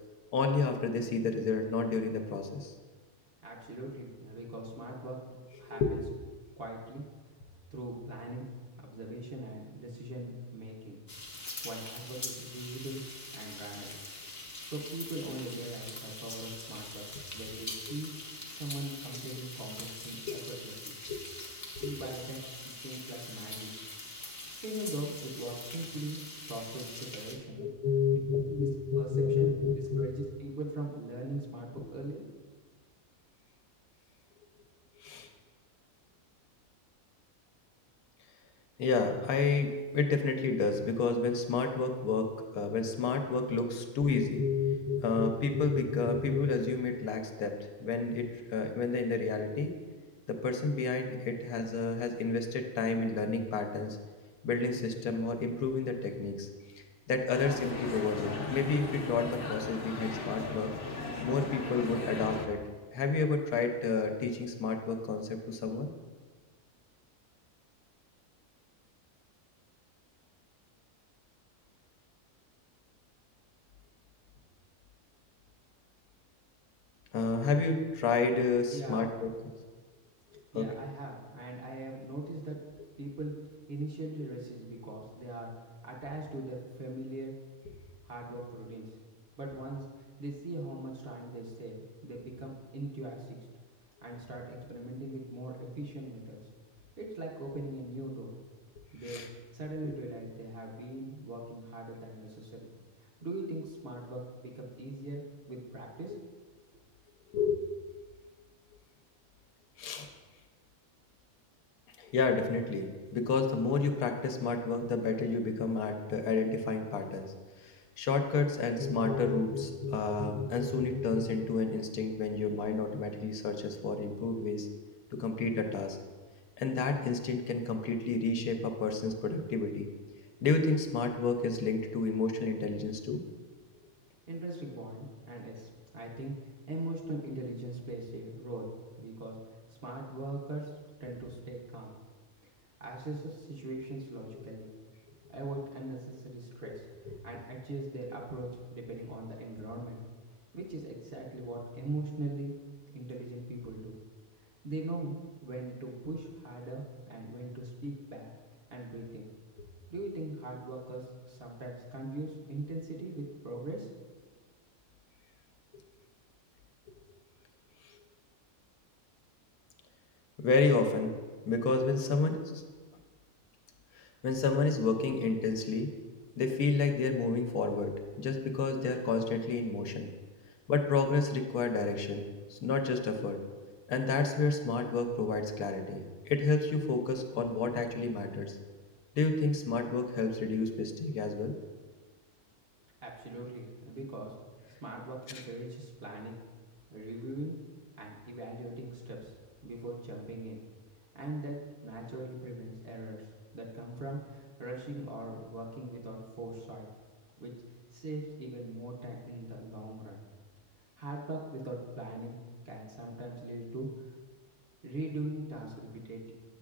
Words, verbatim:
only after they see the result, not during the process. Absolutely, because smart work happens quietly through planning, observation, and decision making, while hard work is visible and dramatic. So people only realize the power of smart work when they see someone completing complex things effortlessly, step by step. It seems like magic. Even though it was simply thoughtful preparation, do you think this perception discourages people from learning smart work early? Yeah, I it definitely does because when smart work work uh, when smart work looks too easy, uh, people become people assume it lacks depth. When it uh, when in the reality, the person behind it has uh, has invested time in learning patterns, building system, or improving the techniques that others simply overlook. Maybe if we taught the process behind smart work, more people would adopt it. Have you ever tried uh, teaching smart work concept to someone? Uh, have you tried uh, Yeah, smart workers? Yeah, I Okay. have, and I have noticed that people initially resist because they are attached to their familiar hard work routines. But once they see how much time they save, they become enthusiastic and start experimenting with more efficient methods. It's like opening a new door. They suddenly realize they have been working harder than necessary. Do you think smart work becomes easier with practice? Yeah, definitely. Because the more you practice smart work, the better you become at uh, identifying patterns, shortcuts, and smarter routes. Uh, and soon it turns into an instinct when your mind automatically searches for improved ways to complete a task. And that instinct can completely reshape a person's productivity. Do you think smart work is linked to emotional intelligence too? Interesting point, and yes, I think emotional intelligence plays a role because smart workers tend to stay calm, assess situations logically, avoid unnecessary stress, and adjust their approach depending on the environment, which is exactly what emotionally intelligent people do. They know when to push harder and when to speak back and rethink. Do you think hard workers sometimes confuse intensity with progress? Very often, because when someone is When someone is working intensely, they feel like they are moving forward just because they are constantly in motion. But progress requires direction, not just effort. And that's where smart work provides clarity. It helps you focus on what actually matters. Do you think smart work helps reduce mistake as well? Absolutely, because smart work encourages planning, reviewing, and evaluating steps before jumping in, and that naturally prevents errors that come from rushing or working without foresight, which saves even more time in the long run. Hard work without planning can sometimes lead to redoing tasks repeatedly,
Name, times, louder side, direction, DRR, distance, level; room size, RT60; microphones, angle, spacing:
voice 1, 0.3-2.7 5.7-5.9 20.3-20.4 21.1-21.2 21.8-21.9 27.6-30.1 35.0-35.3 38.8-47.5 47.8-49.7 50.3-54.0 54.4-56.5 57.1-60.7 61.2-62.6 62.9-65.9 77.1-79.3 80.5-80.6 99.0-99.3 107.3-107.6 109.8-110.1 112.0-117.3 117.6-124.7 125.1-126.0 126.6-129.9 130.4-133.2 167.8-168.0 170.4-171.1 171.4-172.6 173.9-175.9 176.4-177.9 178.2-180.1 180.7-183.4 183.9-188.6 189.1-191.5, left 4 dB, 85° left, 5 dB, 1.1 m, -30 dB
voice 2, 3.4-5.2 5.6-6.0 6.6-7.0 7.7-8.5 8.8-11.0 11.6-13.0 13.3-13.9 14.6-17.0 17.3-18.1 18.4-20.9 21.8-22.4 22.8-23.7 24.6-26.2 26.5-27.6 28.1-28.2 28.5-28.7 29.0-29.1 29.4-29.5 30.0-32.2 78.7-79.1 80.5-82.6 83.0-83.3 83.7-85.5 85.8-87.3 88.0-88.9 89.4-89.8 90.2-93.4 94.0-96.4 97.0-98.3 98.9-99.2 99.5-102.7 103.2-106.2 134.3-136.3 136.7-138.7 139.0-139.4 139.7-140.7 141.0-142.0 142.8-144.7 145.3-150.0 150.5-152.5 152.9-154.0 154.6-158.3 158.7-159.3 159.9-163.9 193.0-194.3 194.7-196.3 196.9-197.6 198.0-199.3 199.6-200.6 201.1-201.5 201.8-203.3 203.5-206.9 207.4-207.5 207.9-210.2 211.0-212.4 212.6-213.9 214.8-216.3, right 1 dB, 50° right, -1 dB, 0.9 m, -41 dB
sound 1, 11.1-27.4, left 2 dB, 25° left, 0.4 m, -44 dB
sound 2, 57.3-62.5, left 4 dB, 55° left, 0.7 m, -37 dB
7.1 x 7.1 x 2.4 m, 1.4 s
omnidirectional pair, 1.5 m